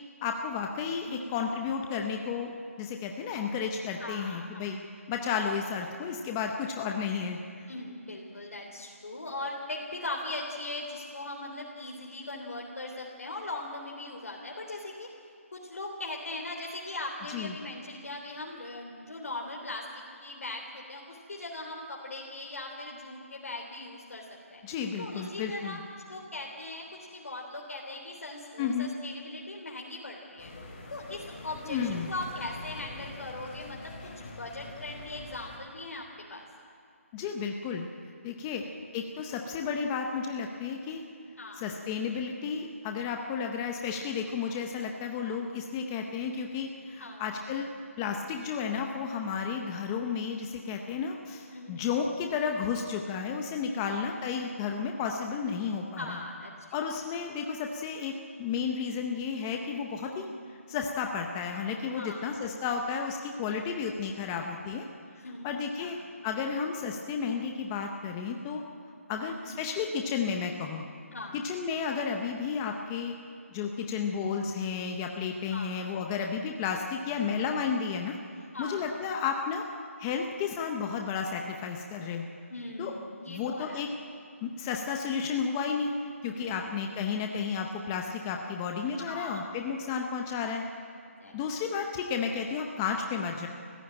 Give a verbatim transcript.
आपको वाक़ई एक कंट्रीब्यूट करने को जिसे कहते हैं ना एनकरेज करते हैं कि भई बचा लो इस अर्थ को, इसके बाद कुछ और नहीं है। बिल्कुल दैट्स ट्रू और टेक भी काफ़ी अच्छी है जिसको हम मतलब इज़िली कन्वर्ट कर सकते हैं और लॉन्ग टर्म में भी यूज़ आता है। बट जैसे कि कुछ लोग कहते हैं ना जैसे कि आपने भी अभी जी, मेंशन किया कि हम अ, जो नॉर्मल प्लास्टिक की बैग्स होते हैं उसकी जगह हम कपड़े के या फिर जूट के बैग भी यूज़ कर सकते हैं। जी, तो बिल्कुल, इसी तरह बिल्कुल। कुछ लोग कहते हैं, कुछ नहीं बहुत लोग कहते हैं कि सस हुँ, हुँ। सस्टेनेबिलिटी महँगी पड़ती है। तो इस ऑब्जेक्शन को हुँ। आप कैसे हैंडल करोगे? मतलब कुछ बजट फ्रेंडली एग्ज़ाम्पल भी हैं आपके पास? जी, बिल्कुल। देखिए, एक तो सबसे बड़ी बात मुझे लगती है कि हाँ, सस्टेनेबिलिटी अगर आपको लग रहा है स्पेशली देखो मुझे ऐसा लगता है वो लोग इसलिए कहते हैं क्योंकि हाँ। आजकल प्लास्टिक जो है ना वो हमारे घरों में जिसे कहते हैं ना हुँ, हुँ। जोंक की तरह घुस चुका है, उसे निकालना कई घरों में पॉसिबल नहीं हो पा रहा है। हाँ, दैट्स और ट्रू। उसमें देखो सबसे एक मेन रीज़न ये है कि वो बहुत ही सस्ता पड़ता है, हालाँकि वो जितना हाँ। सस्ता होता है उसकी क्वालिटी भी उतनी खराब होती है। हुँ, और हुँ। देखिए, अगर हम सस्ते-महँगे की बात करें तो अगर स्पेशली किचन में मैं कहूँ, हाँ, किचन में अगर अभी भी आपके जो किचन बोल्स हैं या प्लेटें हाँ, हैं, वो अगर अभी भी प्लास्टिक या मेलामाइन भी है ना, मुझे हाँ। लगता है आप ना हेल्थ के साथ बहुत बड़ा सैक्रिफाइस कर रहे हो। तो हुँ, ये वो तो तो है। एक उम, सस्ता सॉल्यूशन हुआ ही नहीं क्योंकि आपने कहीं न कहीं आपको प्लास्टिक आपकी बॉडी में जा रहा है और हाँ, फिर नुकसान पहुँचा रहा है। दूसरी एग्ज़ैक्टली। बात ठीक है, मैं कहती हूँ आप काँच पे मत जाओ।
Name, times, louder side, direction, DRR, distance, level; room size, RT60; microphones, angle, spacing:
voice 1, 0.2-2.5 2.8-4.8 5.1-7.4 17.3-17.5 24.6-25.8 28.6-28.9 31.7-32.1 37.1-37.9 38.2-38.7 38.9-41.0 41.6-47.7 48.0-56.2 56.7-58.1 58.4-64.8 65.4-66.0 66.2-68.6 69.1-70.9 71.3-73.1 73.5-78.2 78.6-79.6 80.0-82.3 82.8-82.9 83.3-83.9 84.4-85.9 86.2-90.6 91.3-93.5, left 6 dB, 10° left, 3 dB, 0.6 m, -32 dB
voice 2, 1.0-1.6 4.0-4.7 7.7-15.1 15.5-24.2 24.5-24.6 25.0-25.8 26.1-30.5 30.9-36.4 38.5-38.9 41.4-41.7 47.0-47.3 51.5-52.0 53.7-54.1 56.0-56.7 59.9-60.3 61.9-62.3 65.2-66.0 69.1-69.6 71.1-71.4 75.5-75.9 78.5-79.1 82.5-83.8 86.4-87.0 89.0-89.5 91.2-91.3, left 2 dB, 90° left, -1 dB, 3.5 m, -40 dB
sound 1, 30.4-35.6, left 2 dB, 35° left, 3.3 m, -44 dB
24.0 x 15.0 x 8.8 m, 2.5 s
hypercardioid pair, 170°, 8 cm